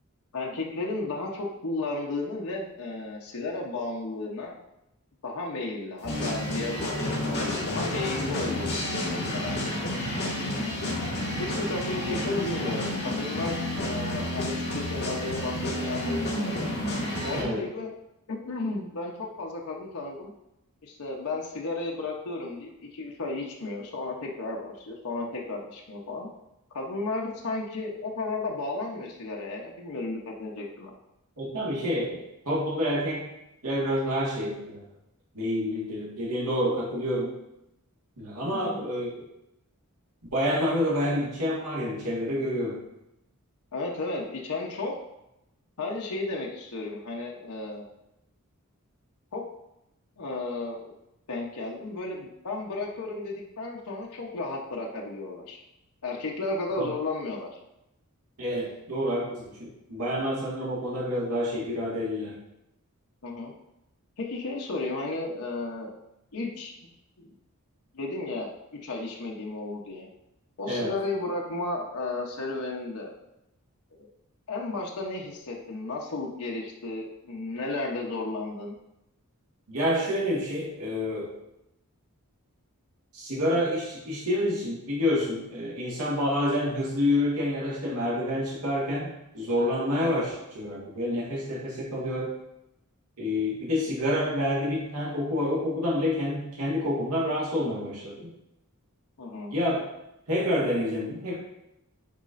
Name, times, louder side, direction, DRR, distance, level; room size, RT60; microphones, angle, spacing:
voice 1, 0.3-4.5 5.2-9.6 9.8-9.9 11.4-16.7 17.2-17.9 18.3-20.3 20.8-26.3 26.7-30.9 38.5-38.9 43.7-45.0 45.8-47.9 49.3-49.4 50.2-50.9 51.3-55.6 56.0-57.6 63.2-63.5 64.2-65.9 66.3-66.7 67.2-67.3 67.9-70.1 70.6-73.1 73.9-74.1 74.5-78.7 99.2-99.6, left 2 dB, 80° left, -1 dB, 0.9 m, -33 dB
sound 1, 6.0-17.4, left 1 dB, 50° left, 1.9 m, -30 dB
voice 2, 17.3-17.7 31.4-33.3 33.6-34.8 35.3-37.3 38.2-39.2 40.3-42.8 56.8-56.9 58.4-62.4 70.7-70.9 79.7-81.3 83.1-92.3 93.2-98.3 99.5-99.8 100.3-101.4, left 1 dB, 90° right, -5 dB, 1.7 m, -28 dB
9.5 x 4.1 x 2.5 m, 0.86 s
head